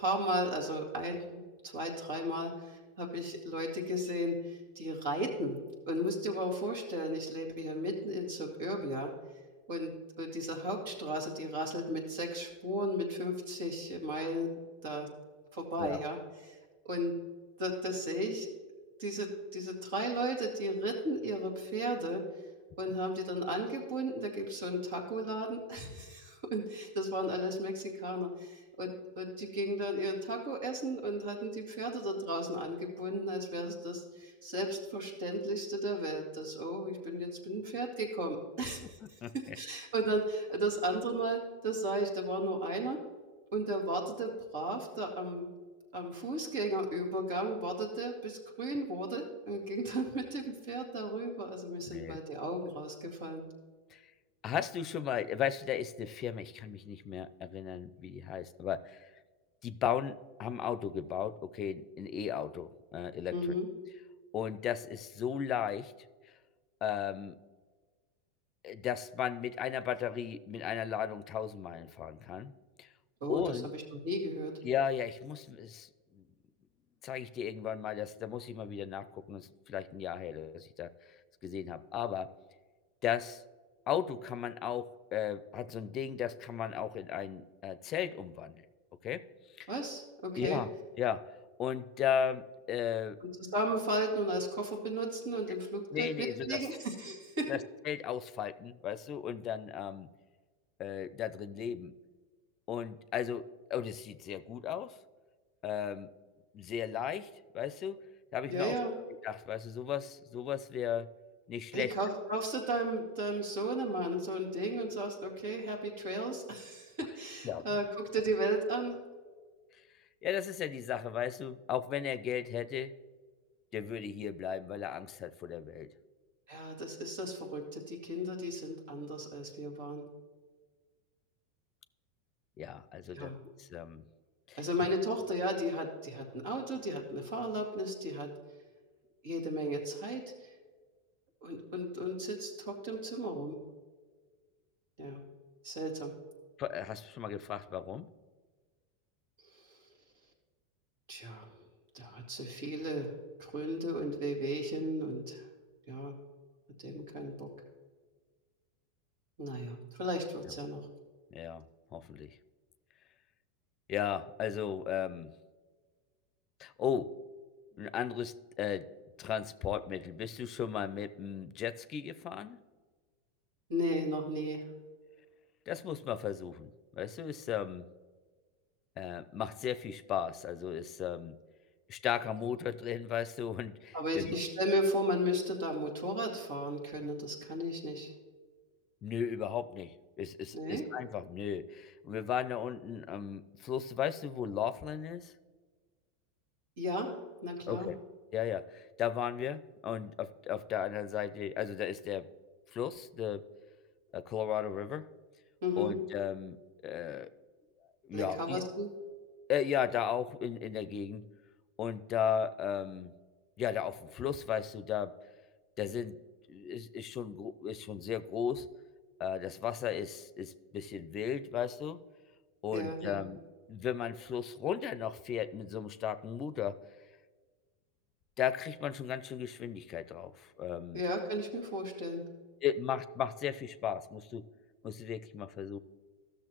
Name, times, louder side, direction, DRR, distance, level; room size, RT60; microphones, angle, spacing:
voice 1, 0.0-5.6 5.9-9.1 9.7-9.9 10.2-14.5 14.8-15.1 15.5-16.2 16.4-16.6 16.8-17.1 17.6-18.5 19.0-22.2 22.8-39.2 39.5-43.0 43.5-45.5 45.9-53.4 63.3-63.7 73.2-74.5 89.7-90.6 93.5-97.5 108.5-109.0 111.7-119.0 126.5-130.0 133.1-133.4 134.6-138.3 139.2-140.5 141.4-143.6 145.0-145.2 145.6-146.1 149.5-149.7 151.1-151.5 151.9-153.1 153.4-155.5 155.9-156.2 156.8-157.5 159.4-160.8 173.7-174.6 183.9-188.1 190.5-190.9 196.8-197.9 205.6-206.0 208.1-208.9 222.7-223.2 230.9-232.2, equal, 75° right, 1 dB, 2.2 m, -35 dB
voice 2, 39.0-39.6 51.9-52.2 53.9-54.0 54.4-59.1 59.6-63.6 64.3-65.9 66.8-67.4 68.6-72.5 72.8-72.9 73.3-73.7 74.6-76.2 77.0-81.1 81.4-82.3 83.0-83.4 83.9-88.6 89.0-89.3 89.6-89.7 90.4-90.7 91.0-93.2 95.9-96.6 97.5-100.1 100.8-101.9 102.7-105.0 105.6-106.1 106.5-108.0 108.3-108.7 109.2-111.1 111.5-111.9 117.4-117.7 120.2-123.0 123.7-125.9 132.6-133.3 133.6-134.0 134.5-134.6 146.6-148.1 161.3-161.6 161.9-162.3 163.9-165.3 166.6-167.1 167.8-168.9 169.2-172.6 175.7-176.7 177.0-177.9 179.0-181.4 181.9-184.3 189.0-195.3 197.7-198.0 198.3-202.3 202.7-203.4 204.1-205.1 205.8-206.6 206.8-207.3 208.0-208.6 209.5-211.2 211.8-213.1 213.6-215.2 215.8-216.2 216.5-218.7 219.2-222.0 222.6-223.4 223.7-226.8 228.4-231.0 232.6-234.5 234.8-235.8, left 9 dB, 40° left, 14 dB, 0.5 m, -36 dB
13.5 x 6.5 x 3.1 m, 1.4 s
hypercardioid pair, 115°, 0 cm